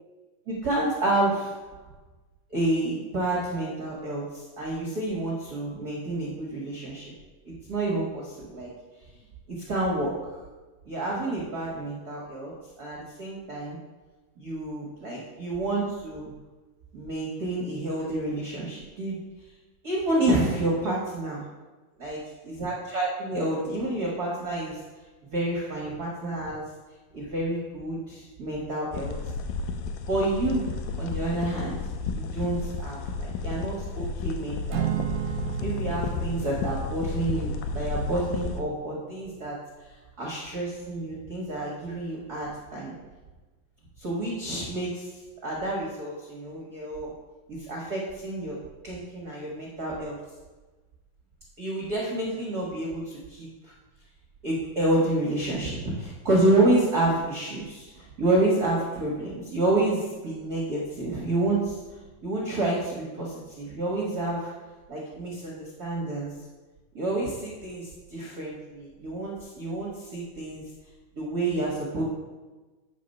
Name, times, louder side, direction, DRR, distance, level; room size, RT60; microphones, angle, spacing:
voice 1, 0.5-1.6 2.5-7.1 7.4-8.7 9.5-10.1 10.8-13.8 14.4-16.3 16.9-19.2 19.8-21.4 22.0-22.2 22.4-24.8 25.3-26.7 27.1-29.2 30.1-30.7 31.0-31.7 32.1-35.3 35.6-42.9 44.0-47.1 47.5-48.6 48.8-50.2 51.6-53.7 54.4-61.8 62.2-64.5 64.9-66.3 66.9-70.6 71.2-72.0, right 2 dB, 65° right, -4 dB, 0.9 m, -29 dB
sound 1, 28.9-38.6, left 4 dB, 80° left, 2.1 m, -32 dB
Acoustic guitar / Strum, 34.7-39.2, right 15 dB, 80° right, 1.8 m, -35 dB
9.4 x 3.8 x 5.4 m, 1.2 s
omnidirectional pair, 3.8 m